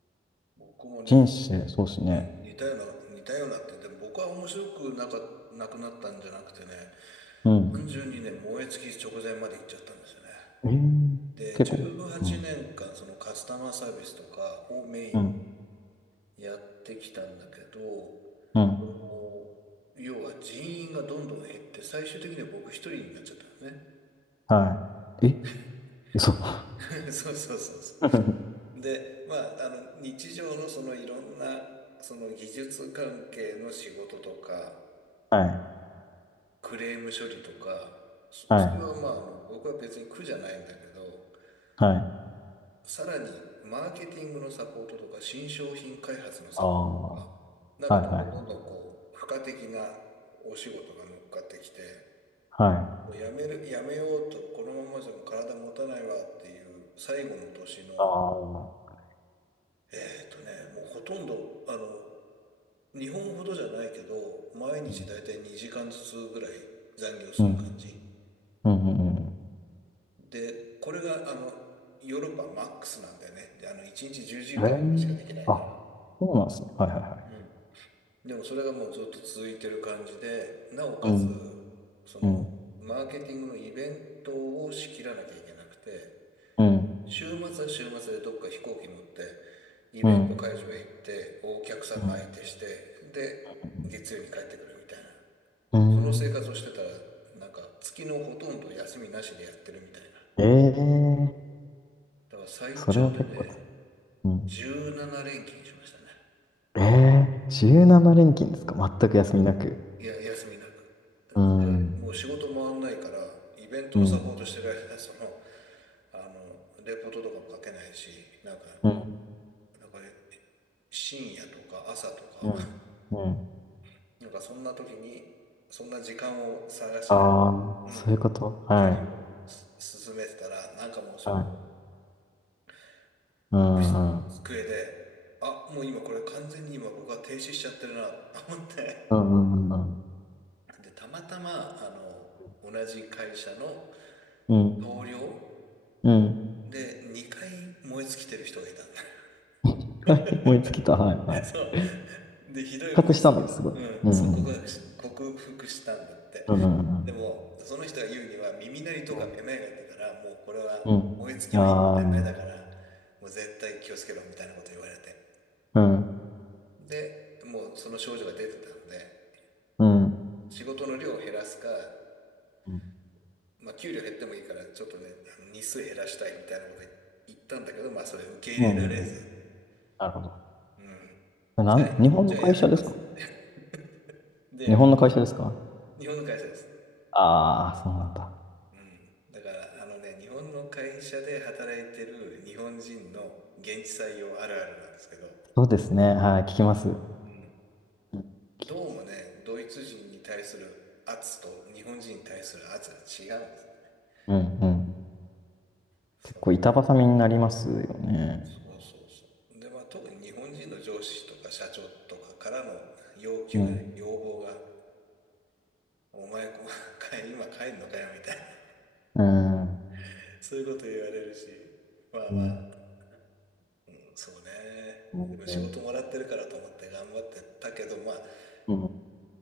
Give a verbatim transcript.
僕もね、人生、そうですにね。似たような、似たようなって、でも僕は面白くなか、なくなったんじゃなくてね、うん。単純にね、燃え尽き直前まで行っちゃったんですよね。えー、で、結構、18年うん。間、そのカスタマーサービスとかをメインうん。にやってきたんだけど、うん。この要は人員がどんどん減って、最終的には僕一人になっちゃったんですね。はい。え、嘘。そうそうそうそう。で、まあ、あの日常のそのいろんなその技術関係の仕事とか、はい。クレーム処理とか、そそれははまあ、あの僕は別に苦じゃないんだけど、い。はい。さらにマーケティングのサポートとか新商品開発のサポートとか、あなんあ。かどんどんどんはいはい。どんこう付加的なお仕事が乗っかってきて、はい。もうやめるやめようと、このままじゃ体持たないわっていう最後の年の、ああ。えーとね、もうほとんどあの日本ほどじゃないけど毎日だいたいにじかんずつぐらい残業する感うん。じうんうんうんうん。で、これがあのヨーロッパマックスなんだよね。で、あのいちにちじゅうじかんぐらいしかできないから。あ、そうなんですね。はいはいはい。うん、でもそれがもうずっと続いてる感じで、なおかつうん。そのうん。マーケティングのイベントを仕切らなきゃいけなくて、うん。週末は週末でどっか飛行機乗ってイベントうん。会場へ行ってお客さんの相手して、で月曜に帰ってくるみたいな、うその生ん。活をしてたら、なんか月のほとんど休みなしでやってるみたいな。ええ、だから最それ長でね、は結構です。うん。じゅうなな連勤しましたね。ええ、じゅうなな連勤ですか？全く休みなく。いや、休みなく。うで、もん。う仕事回んないから、イベントをサポーうん。トしてる間、その、あの、レポートとかも書けないし、なんか、うん。なんかね、深夜とか朝とか、うん。うん。なんかそんな時に、そんな時間を探しながら、ああ、そういうこと。はい。作業を進めてたら、なんかもうその、はい。うオフィスのん。うん。机で、あ、もう今これ完全に今僕は停止しちゃってるなと思って、うんうんうんで、たまたま、あの、同じ会社のうん。同僚うん。でにかい燃え尽きてる人がいたんだ。思いつきた。はいはい。そう。で、ひどいもんですよ。隠したのすごい。うん、そこがうん。克服したんだって。うんうんでも、その人が言うには、耳鳴りとかめまいがあったから、もうこれはうん。うん。燃え尽きのいい手前だから、もう絶対気をつけろみたいなこと言われて。ああ、うん。で、もうその症状が出てたんで、うん。仕事の量を減らすか、うん。まあ、給料減ってもいいから、ちょっとね、日数減らしたいみたいなこと言ったんだけど、まあ、それ受け入れられず、なるほど。うん、じゃあ、なん、日本のじゃあやめます。会社ですか？で、やめた。日本の会社ですか？日本の会社です。ああー、そうなんだ。うん。だから、あのね、日本の会社で働いてる日本人の現地採用あるあるなんですけど、そうですね。はい、聞きます。うん、うん。どうもね、ドイツ人に対する圧と日本人に対する圧が違うんですよね。うん。結構板そう。挟みになりますよね。そうそうそう。で、まあ、特に日本人の上司とか社長とかからの要求がね、うん。要望が、お前、こう今帰んのかよみたいな、うん。そういうこと言われるし、まあまあ、うん。うん、そうね。でも仕事もらってるからと思って頑張ってたけど、まあ、うん。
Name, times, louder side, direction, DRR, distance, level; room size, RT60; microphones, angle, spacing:
voice 1, 0.6-1.3 2.1-10.5 11.3-15.3 16.4-18.1 18.8-19.4 19.9-23.8 25.4-25.6 26.1-26.3 26.8-28.2 28.7-31.6 32.0-34.8 36.6-37.9 38.3-41.7 42.8-46.7 47.1-47.3 47.8-50.0 50.4-52.0 53.1-58.1 59.9-62.1 62.9-66.7 67.0-68.0 70.2-71.6 72.0-75.7 77.2-77.5 77.7-77.9 78.2-81.6 82.1-82.5 82.8-86.1 87.1-93.4 93.8-95.2 95.9-100.2 102.3-103.6 104.5-106.2 108.7-108.9 110.0-110.9 111.3-118.8 119.7-120.2 120.9-122.7 123.8-125.2 125.7-127.3 127.8-128.1 128.8-129.2 129.5-131.4 132.7-133.1 133.8-133.9 134.3-134.9 135.4-139.0 140.7-142.3 142.6-144.4 144.8-145.4 146.7-149.4 150.1-150.7 151.3-152.2 152.5-153.2 153.5-156.7 157.0-160.9 161.2-165.2 166.8-167.1 167.4-169.1 170.5-171.9 173.6-176.9 177.3-179.3 180.8-181.1 181.6-181.9 182.3-182.6 183.2-184.2 184.5-184.9 186.0-186.6 188.7-195.4 197.2-197.5 198.6-200.8 201.1-203.5 203.8-203.9 204.2-204.3 206.2-206.6 208.5-209.2 209.5-214.6 216.1-218.7 219.9-221.7 222.1-222.6 223.1-223.2 223.9-228.6, right 2 dB, 75° right, 6 dB, 1.2 m, -38 dB
voice 2, 1.1-2.2 7.4-7.7 10.6-11.2 12.2-12.4 15.1-15.3 18.5-18.8 24.5-24.8 25.2-25.3 26.1-26.6 28.0-28.3 35.3-35.5 38.5-38.7 41.8-42.0 46.6-47.2 47.9-48.2 52.6-52.9 58.0-58.7 67.4-67.6 68.6-69.3 74.6-75.2 75.5-75.6 76.2-77.2 81.0-81.3 82.2-82.5 86.6-86.9 90.0-90.3 92.0-92.2 93.8-93.9 95.7-96.2 100.4-101.3 102.8-103.1 104.2-104.5 106.7-109.8 111.3-111.9 113.9-114.2 118.8-119.2 122.4-122.7 123.1-123.4 127.1-129.0 131.3-131.4 133.5-134.3 139.1-140.0 144.5-144.8 146.0-146.3 149.6-150.2 150.5-151.4 151.7-151.9 153.1-153.7 154.0-154.5 156.5-157.1 160.9-161.0 161.5-162.2 165.7-166.1 169.8-170.1 172.7-172.8 178.6-179.0 180.0-180.3 181.6-182.8 184.7-185.5 187.1-188.3 195.6-197.0 198.1-198.2 204.3-204.9 206.2-208.4 213.5-213.7 219.1-219.8 222.3-222.5 225.1-225.7 228.7-228.9, left 2 dB, 25° left, 12 dB, 0.4 m, -22 dB
17.5 x 8.8 x 8.4 m, 2.2 s
head